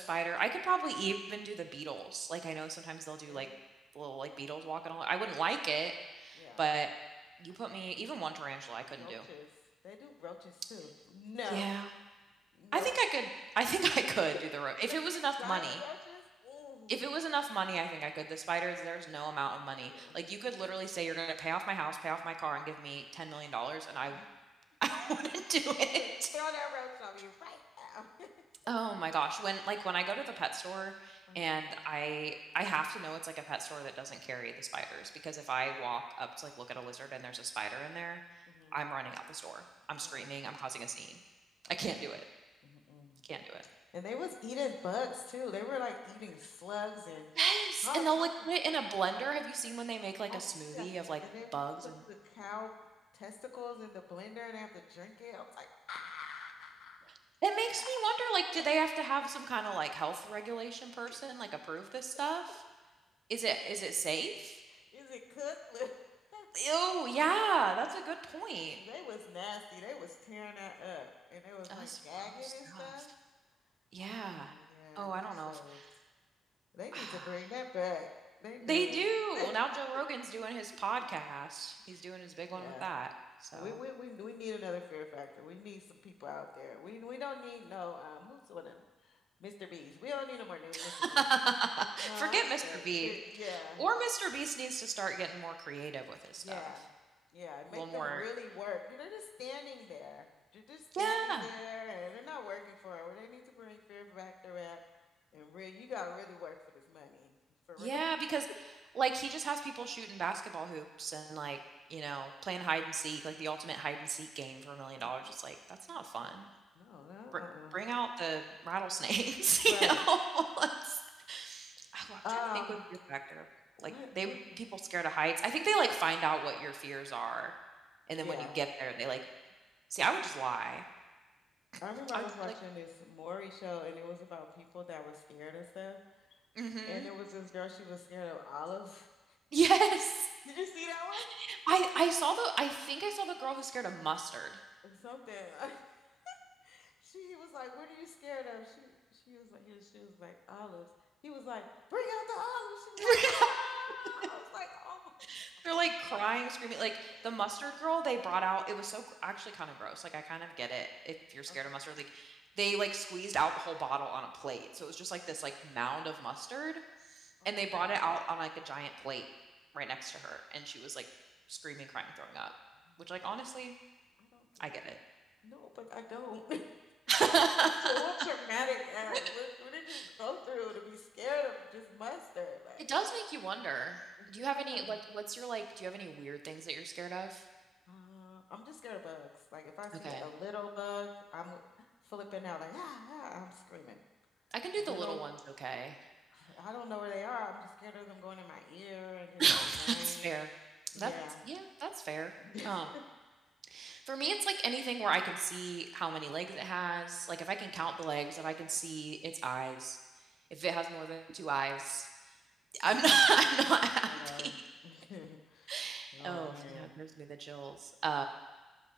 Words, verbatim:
Spider. I could probably even do the Beatles. Like, I know sometimes they'll do, like, little, like, Beatles walking along. I wouldn't like it, yeah. but you put me, even one tarantula I couldn't roaches. do. They do roaches, too. No. Yeah. No. I think I could, I think I could do the roach. If it was enough money. If it was enough money, I think I could. The spiders, there's no amount of money. Like, you could literally say you're going to pay off my house, pay off my car, and give me ten million dollars, and I, I wouldn't do it. Throw that roach on you right now. Oh my gosh, when like when I go to the pet store and I I have to know it's like a pet store that doesn't carry the spiders, because if I walk up to like look at a lizard and there's a spider in there, mm-hmm. I'm running out the store. I'm screaming, I'm causing a scene. I can't do it. Mm-hmm. Can't do it. And they was eating bugs too. They were like eating slugs and yes, oh. and they'll like put it in a blender. Have you seen when they make like a smoothie of like and bugs and the cow testicles in the blender and they have to drink it? I was like, it makes me wonder, like, do they have to have some kind of, like, health regulation person, like, approve this stuff? Is it is it safe? Is it cooked? Ew, yeah, that's a good point. They was nasty. They was tearing that up. And it was, like, gagging and stuff. Yeah. yeah. Oh, I don't know. So they need to bring that back. They, they do. Well, now Joe Rogan's doing his podcast. He's doing his big one yeah. with that. So we, we we we need another Fear Factor. We need some people out there. We we don't need no um who's the one Mister Beast. We don't need no more new Mister Beast. Forget uh, Mister Beast. Yeah. Or Mister Beast needs to start getting more creative with his stuff. Yeah. Yeah. Make them more. really work. They're just standing there. They're just standing yeah. there and they're not working for it. They need to bring Fear Factor back and really you gotta really work for this money. For yeah, because like he just has people shooting basketball hoops and like, you know, playing hide and seek, like the ultimate hide and seek game for a million dollars. It's like, that's not fun. No, no. Br- bring out the rattlesnakes, you right. know? I'm trying to think of Fear Factor. Like they, people scared of heights. I think they like find out what your fears are. And then yeah. when you get there, they like, see, I would just lie. I remember I was watching like, this Maury show and it was about people that were scared and stuff. Mm-hmm. And there was this girl, she was scared of olives. Yes. Did you see that one? I, I saw the, I think I saw the girl who's scared of mustard. Or something. She was like, what are you scared of? She she was like, she was like, olives. He was like, bring out the olives. She was like, I was like, oh. They're like crying, screaming. Like the mustard girl they brought out, it was so actually kind of gross. Like I kind of get it if you're scared of mustard. Like they like squeezed out the whole bottle on a plate. So it was just like this like mound of mustard. And they brought it out on like a giant plate right next to her. And she was like screaming, crying, throwing up. Which like honestly, I get it. No, but I don't. So what traumatic ass, what, what did you go through to be scared of just mustard? Like, it does make you wonder. Do you have any, like, what's your, like, do you have any weird things that you're scared of? Uh, I'm just scared of bugs. Like, if I see okay. a little bug, I'm flipping out, like, ah, ah, I'm screaming. I can do the little ones okay. I don't know where they are. I'm just scared of them going in my ear. And that's fair. That's, yeah. yeah, that's fair. Um, for me, it's like anything where I can see how many legs it has. Like, if I can count the legs, if I can see its eyes, if it has more than two eyes, I'm not, I'm not happy. oh, oh yeah, it gives me the chills. Uh,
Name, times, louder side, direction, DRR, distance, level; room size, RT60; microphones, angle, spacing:
voice 1, 0.0-3.5 3.9-5.9 6.2-6.9 7.4-9.2 11.5-11.9 12.7-13.3 13.6-15.8 16.9-24.2 24.8-25.9 28.7-38.2 38.7-41.2 41.7-42.2 43.3-43.6 47.4-51.2 51.5-51.9 57.4-62.6 63.3-64.6 66.5-68.8 71.7-72.0 72.4-72.9 73.9-74.5 75.0-75.9 76.9-77.4 78.6-83.1 83.4-83.7 90.7-93.1 93.4-96.6 97.7-98.2 100.9-101.5 107.8-108.4 108.9-111.6 111.9-116.5 117.3-117.4 117.7-121.0 121.3-122.2 123.1-123.4 123.8-127.5 128.1-129.2 129.9-130.8 132.1-132.5 136.6-137.1 139.5-140.3 141.1-144.5 153.0-153.5 155.3-166.8 167.4-169.3 169.7-171.0 171.5-172.5 173.1-173.7 174.6-175.0 177.1-177.9 179.1-179.2 179.9-180.1 182.9-184.0 184.3-187.4 190.0-190.2 194.6-196.0 199.4-200.5 201.0-201.1 201.5-202.3 202.6-202.9 203.7-210.0 210.5-212.1 212.7-214.4 215.7-218.2, right 5 dB, 55° right, 7 dB, 0.7 m, -35 dB
voice 2, 9.0-9.5 9.8-11.7 12.6-12.9 14.9-17.0 19.9-20.2 24.1-24.3 25.9-28.3 31.3-31.6 35.7-35.9 38.5-38.7 40.0-40.6 41.8-42.1 42.6-43.2 43.6-47.3 47.8-48.3 50.3-50.4 50.7-50.9 51.2-51.5 52.1-52.7 53.1-57.1 58.6-58.7 61.1-61.3 64.7-66.0 66.3-66.5 67.1-67.5 68.8-73.1 74.1-75.8 76.7-78.1 78.4-79.0 79.3-79.5 81.9-82.1 82.5-82.9 83.5-91.2 92.0-93.9 96.4-96.9 97.3-100.3 100.5-104.8 105.3-106.6 106.9-107.3 107.7-108.0 115.0-115.3 116.2-116.4 116.8-117.8 119.7-120.0 122.2-122.8 123.9-124.4 128.1-128.6 131.8-136.0 136.3-136.4 136.9-139.1 140.4-141.3 144.8-146.0 146.3-146.4 146.6-150.9 151.2-155.0 157.1-157.2 161.5-161.6 164.8-164.9 172.9-173.1 174.2-174.4 175.4-176.7 177.6-182.9 184.2-184.9 187.9-194.0 194.8-195.2 196.3-199.5 199.8-200.3 200.9-201.4 202.4-203.0 207.8-207.9 212.8-213.1 214.1-214.5 214.8-216.9, left 6 dB, 80° left, 7 dB, 0.7 m, -44 dB
14.0 x 5.0 x 3.2 m, 1.2 s
cardioid pair, 115°, 0 cm